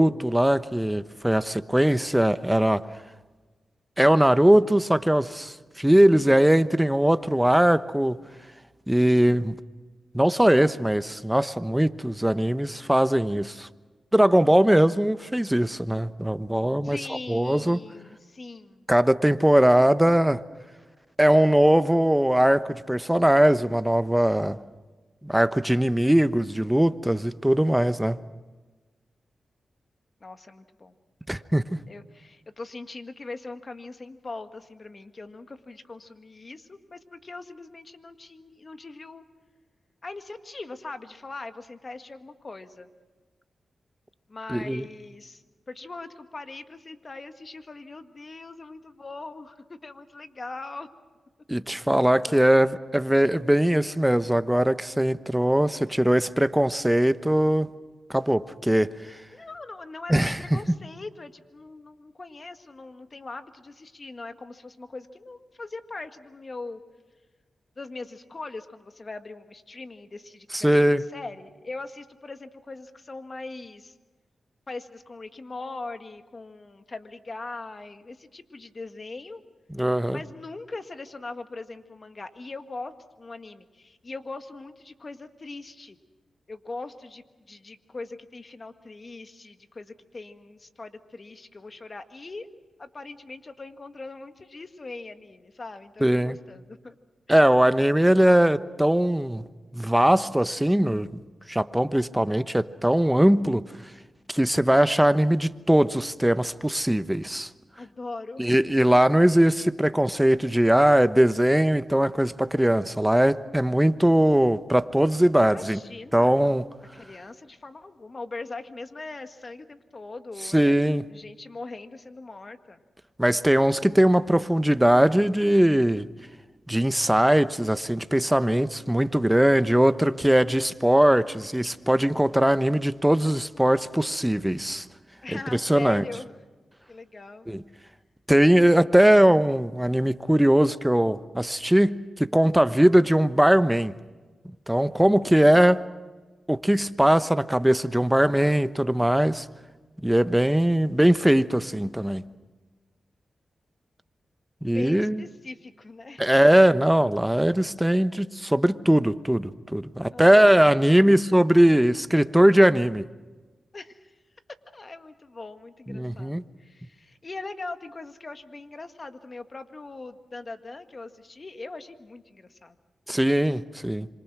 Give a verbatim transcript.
Naruto lá, que foi a sequência, era é o Naruto, só que é os filhos, e aí entra em outro arco, e não só esse, mas, nossa, muitos animes fazem isso. Dragon Ball mesmo fez isso, né? Dragon Ball é o mais famoso. Sim, sim. Cada temporada é um novo arco de personagens, uma nova arco de inimigos, de lutas e tudo mais, né? Nossa, é muito bom. Eu, eu tô sentindo que vai ser um caminho sem volta, assim, pra mim, que eu nunca fui de consumir isso, mas porque eu simplesmente não, tinha, não tive o- a iniciativa, sabe? De falar, ah, eu vou sentar e assistir alguma coisa. E, Mas, a partir do momento que eu parei pra sentar e assistir, eu falei, meu Deus, é muito bom, é muito legal. e te falar que é, é ve- é bem isso mesmo. Agora que você entrou, você tirou esse preconceito, acabou, porque Não, não, não é nem preconceito, é tipo, não, não- não conheço, não, não tenho hábito de assistir, não é como se fosse uma coisa que não fazia parte do meu, das minhas escolhas quando você vai abrir um streaming e decide que quer ver uma você. série. Eu assisto, por exemplo, coisas que são mais parecidas com Rick e Morty, com Family Guy, esse tipo de desenho, Aham. mas nunca selecionava, por exemplo, um mangá. E eu gosto, um anime. E eu gosto muito de coisa triste. Eu gosto de, de, de coisa que tem final triste, de coisa que tem história triste, que eu vou chorar. E aparentemente eu tô encontrando muito disso em anime, sabe? Então eu tô Sim. gostando. É, o anime ele é tão vasto assim, no Japão principalmente, é tão amplo que você vai achar anime de todos os temas possíveis. Adoro. E, e lá não existe esse preconceito de, ah, é desenho, então é coisa para criança. Lá é, é muito para todas as idades. Imagina, Então, pra criança de forma alguma. O Berserk mesmo é sangue o tempo todo, é sim. gente morrendo e sendo morta. Mas tem uns que tem uma profundidade de, de insights, assim, de pensamentos muito grande. Outro que é de esportes. E você pode encontrar anime de todos os esportes possíveis. É Ah, impressionante. sério? Que legal. Tem até um anime curioso que eu assisti que conta a vida de um barman. Então, como que é, o que se passa na cabeça de um barman e tudo mais. E é bem, bem feito assim também. Bem E específico, né? é, não, lá eles têm de, sobre tudo, tudo, tudo. Até Ai, anime sobre escritor de anime. é muito bom, muito engraçado. Uhum. E é legal, tem coisas que eu acho bem engraçado também. O próprio Dandadan que eu assisti, eu achei muito engraçado. Sim, sim.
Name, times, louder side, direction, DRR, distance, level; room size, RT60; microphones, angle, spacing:
voice 1, 0.0-2.8 4.0-8.2 8.9-9.6 10.1-13.7 14.1-17.0 17.3-17.8 18.9-20.4 21.2-24.6 25.2-28.2 31.3-31.8 44.5-44.8 51.5-57.7 58.1-58.9 60.1-60.6 70.5-71.0 79.7-80.2 96.0-96.4 97.3-99.4 99.7-101.2 101.5-103.6 104.3-107.5 108.4-115.8 116.1-116.6 120.5-121.0 123.2-126.1 126.7-134.8 135.3-136.0 137.5-137.6 138.3-144.0 144.7-145.8 146.5-149.5 150.0-152.2 154.6-155.2 156.2-163.1 165.9-166.4 173.1-174.1, right 1 dB, 10° right, 12 dB, 1.0 m, -20 dB
voice 2, 16.8-18.9 30.2-30.9 31.9-39.2 40.0-42.9 44.3-50.9 51.7-51.9 52.2-52.7 59.3-66.8 67.8-73.9 74.7-79.4 80.1-86.0 86.5-92.5 92.8-97.0 107.8-108.4 115.5-116.6 116.9-120.8 121.1-122.8 135.2-136.3 136.9-137.5 145.3-145.4 154.7-156.2 160.1-161.3 163.7-164.2 164.7-172.8, left 3 dB, 45° left, 8 dB, 1.7 m, -41 dB
26.5 x 24.5 x 6.1 m, 1.3 s
supercardioid pair, 45°, 0 cm